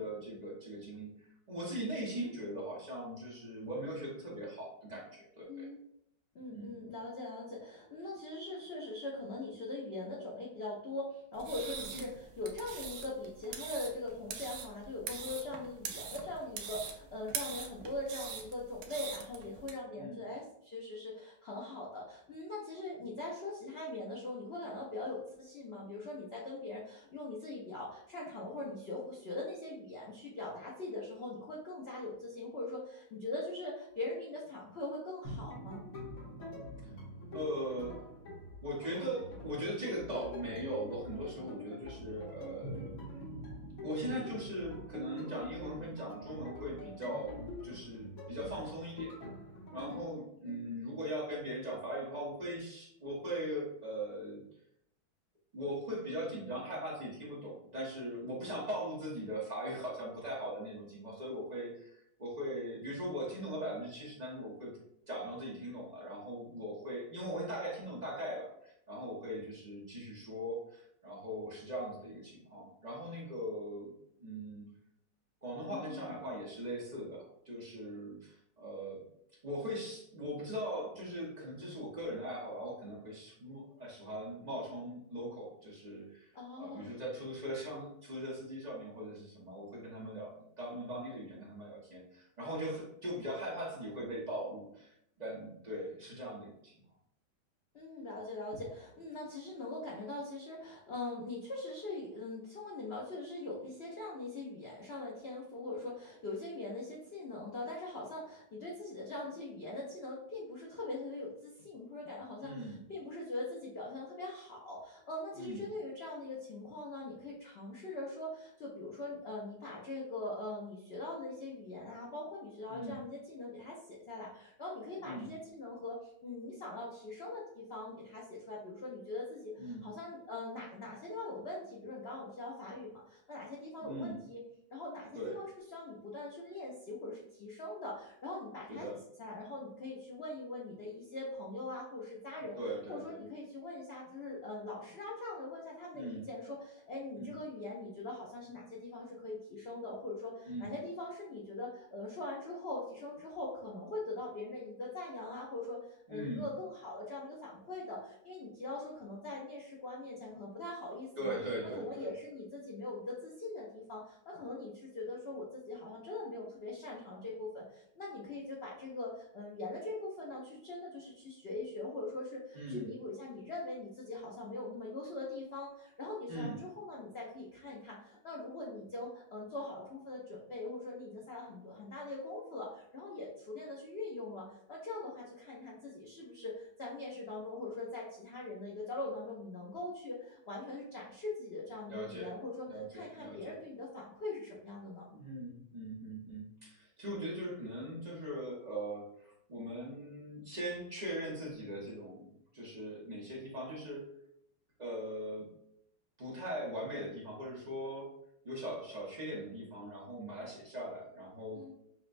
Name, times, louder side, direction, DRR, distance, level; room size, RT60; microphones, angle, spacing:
voice 1, 0.0-5.7 6.5-6.7 11.9-12.1 20.0-20.2 37.3-38.0 38.6-43.0 43.8-47.4 47.6-49.2 49.7-54.4 55.5-64.8 65.1-73.9 74.2-74.7 75.4-79.0 79.4-96.8 112.4-112.8 115.3-115.6 122.7-123.0 125.0-125.3 129.6-129.8 133.8-134.2 135.1-135.4 138.7-139.0 142.6-143.2 145.9-146.2 147.2-147.3 150.5-150.7 156.1-156.5 161.2-162.1 172.5-172.9 176.3-176.6 191.9-192.3 192.7-193.5 195.1-204.0 204.8-205.5 206.2-208.1 208.4-211.7, equal, 40° right, -4 dB, 0.6 m, -40 dB
voice 2, 5.5-5.8 6.3-35.8 50.5-50.7 75.7-76.3 86.3-86.9 97.7-134.4 134.7-138.9 139.2-142.6 142.9-161.3 161.7-195.1 211.5-211.7, left 2 dB, 80° left, -3 dB, 0.5 m, -42 dB
sound 1, 11.3-19.7, right 6 dB, 75° right, 1.2 m, -43 dB
sound 2, 35.2-50.0, left 1 dB, 55° left, 1.3 m, -45 dB
6.0 x 2.1 x 2.5 m, 0.75 s
omnidirectional pair, 1.9 m